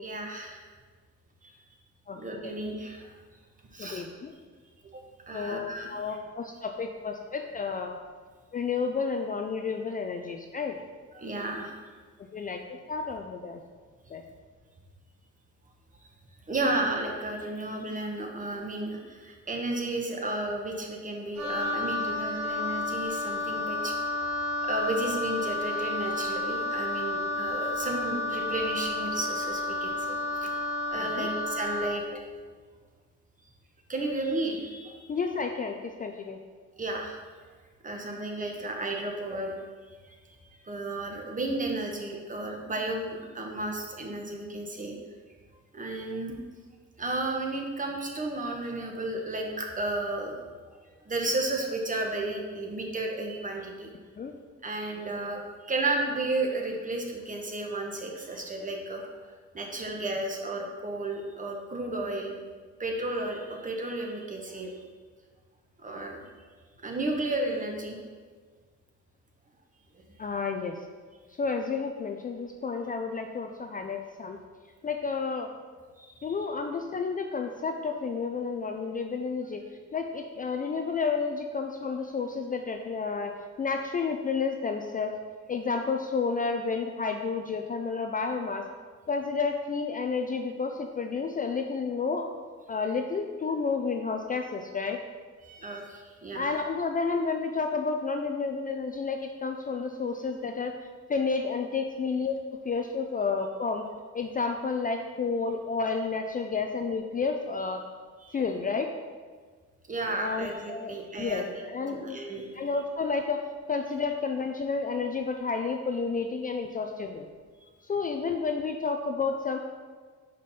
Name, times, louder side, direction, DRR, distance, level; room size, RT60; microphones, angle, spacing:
voice 1, 0.0-0.6 1.4-1.6 2.1-3.1 3.7-4.0 4.9-6.2 11.1-11.8 16.5-24.3 24.6-30.1 30.4-30.6 30.9-32.2 33.9-35.0 36.8-37.2 37.8-39.5 40.1-40.2 40.6-45.0 45.7-46.4 47.0-50.4 51.0-53.9 54.6-59.1 59.5-62.3 62.8-64.7 65.8-66.2 66.8-68.0 76.0-76.3 95.4-96.5 108.2-108.4 109.9-111.6 111.9-112.7 117.6-117.7, right 2 dB, 25° right, 1 dB, 1.1 m, -33 dB
voice 2, 3.8-4.3 5.3-8.0 8.5-10.8 12.3-13.6 14.1-14.2 31.0-31.3 35.1-36.4 54.2-54.3 70.2-70.8 71.4-74.4 74.8-75.5 76.2-79.6 79.9-83.3 83.6-85.1 85.5-88.6 89.1-92.3 92.7-95.0 96.3-100.7 101.1-103.8 104.1-107.8 108.3-108.9 110.0-112.2 112.5-113.4 113.7-117.3 117.9-119.6, left 4 dB, 30° left, 4 dB, 0.4 m, -31 dB
Wind instrument woodwind instrument, 21.4-32.0, left 2 dB, 60° right, 1.1 m, -31 dB
5.2 x 5.1 x 4.2 m, 1.5 s
cardioid pair, 90°, 30 cm